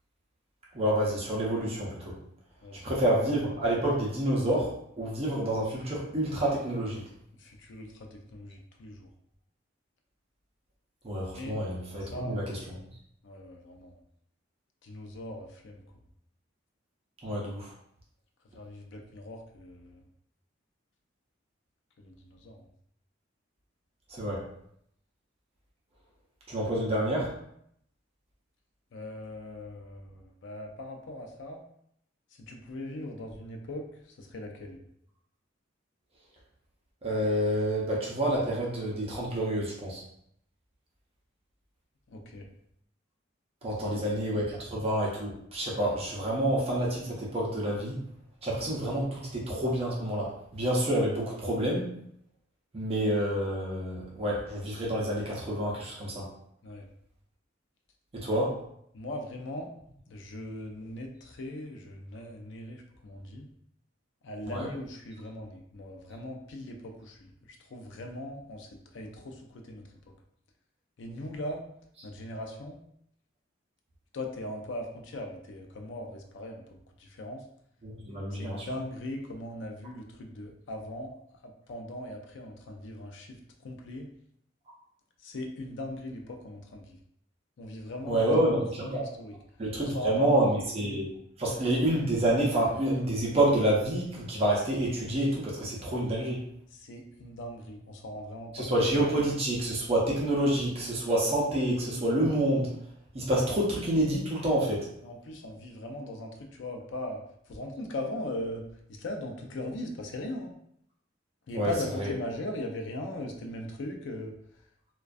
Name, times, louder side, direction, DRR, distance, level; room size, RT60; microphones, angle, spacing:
voice 1, 0.7-2.2 2.8-7.0 11.0-12.6 17.2-17.7 24.1-24.4 26.5-27.3 37.0-40.0 43.6-48.0 48.4-51.9 52.7-56.3 58.1-58.5 64.5-64.7 77.8-78.7 88.1-89.0 89.6-91.1 91.4-96.4 98.5-102.7 103.1-104.9 111.5-111.7 112.0-112.1, right 1 dB, 30° right, -4 dB, 0.5 m, -28 dB
voice 2, 7.4-9.1 11.4-11.6 12.0-12.4 13.2-14.0 14.8-15.8 18.5-20.0 22.0-22.7 28.9-31.6 32.3-34.8 42.1-42.4 43.7-44.0 56.6-56.9 58.9-59.7 60.1-63.5 64.2-69.9 71.0-71.6 72.0-72.8 74.1-77.4 78.3-81.1 81.4-84.1 85.2-87.0 87.6-88.3 88.8-89.4 89.8-90.3 96.7-98.7 105.0-110.5 111.5-114.3, left 1 dB, 65° left, 3 dB, 0.4 m, -39 dB
2.4 x 2.2 x 2.4 m, 0.71 s
head